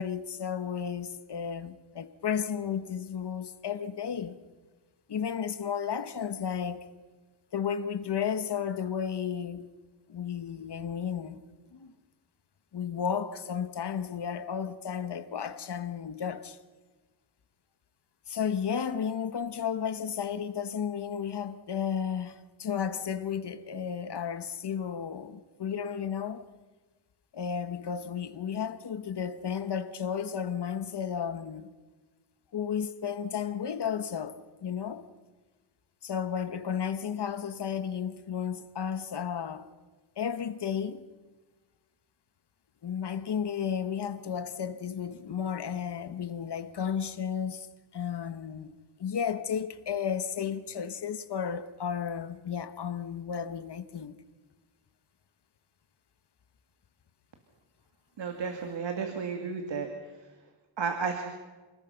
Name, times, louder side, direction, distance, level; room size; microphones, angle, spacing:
voice 1, 0.0-4.4 5.1-6.9 7.5-9.7 10.1-11.4 11.7-11.9 12.7-16.6 18.3-26.4 27.3-31.7 32.5-35.1 36.0-39.7 40.2-41.0 42.8-47.7 47.9-48.7 49.0-54.1, left 7 dB, 60° left, 1.4 m, -33 dB
voice 2, 58.2-59.9 60.8-61.2, right 5 dB, 65° right, 2.4 m, -32 dB
28.5 x 20.0 x 5.9 m
wide cardioid pair, 115°, 46 cm